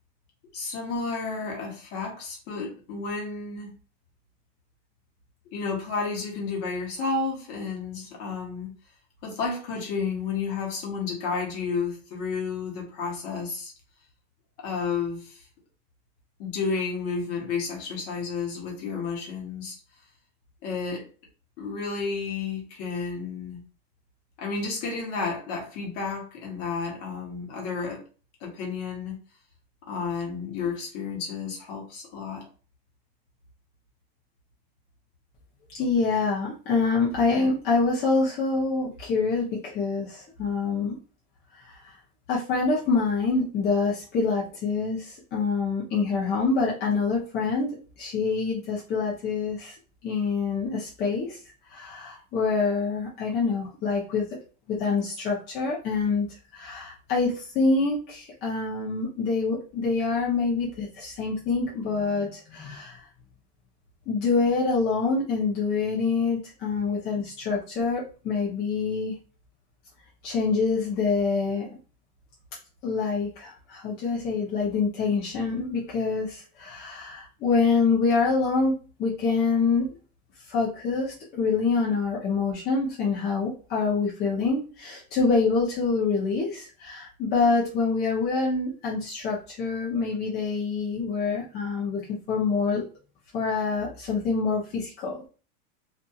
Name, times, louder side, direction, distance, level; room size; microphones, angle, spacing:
voice 1, 0.5-3.7 5.5-8.7 9.2-13.7 14.6-15.4 16.4-19.8 20.6-21.0 21.6-23.6 24.4-28.0 28.4-29.1 29.8-32.4, left 4 dB, 45° left, 1.2 m, -31 dB
voice 2, 35.7-41.0 41.6-41.9 42.3-49.8 50.0-51.4 51.7-54.3 54.7-56.3 56.5-63.1 64.1-69.1 70.2-71.7 72.8-79.9 80.5-92.8 93.3-95.3, left 4 dB, 30° left, 0.7 m, -26 dB
2.7 x 2.5 x 2.4 m
supercardioid pair, 145°, 32 cm